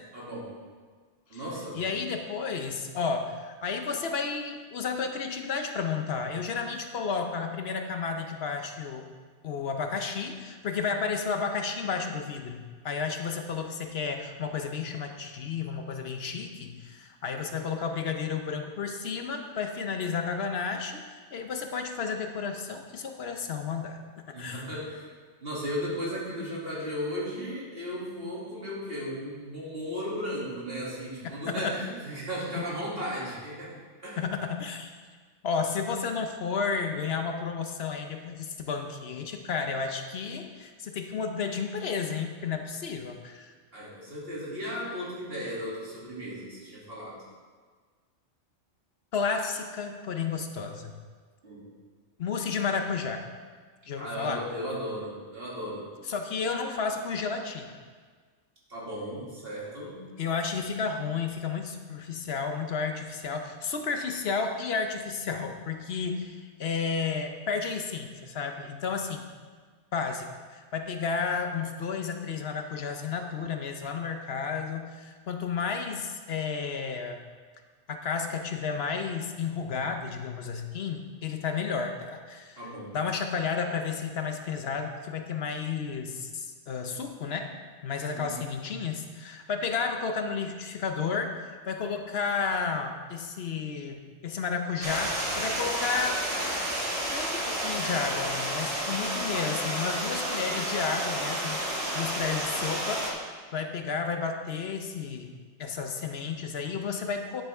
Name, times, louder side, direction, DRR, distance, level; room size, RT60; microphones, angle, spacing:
voice 1, 0.1-0.5 1.3-1.8 24.3-25.1 25.4-33.7 34.0-34.3 43.7-47.2 51.4-51.6 54.0-55.8 58.7-60.0 82.6-82.9 88.1-88.4, equal, 50° right, -7 dB, 2.8 m, -35 dB
voice 2, 1.7-9.1 9.4-21.0 21.3-24.0 24.4-24.6 34.6-35.0 35.4-43.5 49.1-50.9 52.2-53.2 53.9-54.4 56.1-57.8 60.2-69.3 69.9-77.2 77.9-82.6 82.9-87.5 87.8-91.4 91.7-96.2 97.1-105.3 105.6-107.4, left 5 dB, 60° left, 5 dB, 0.9 m, -32 dB
Stream, 94.8-103.1, right 1 dB, 30° right, 1.3 m, -31 dB
10.5 x 8.0 x 3.5 m, 1.5 s
omnidirectional pair, 1.3 m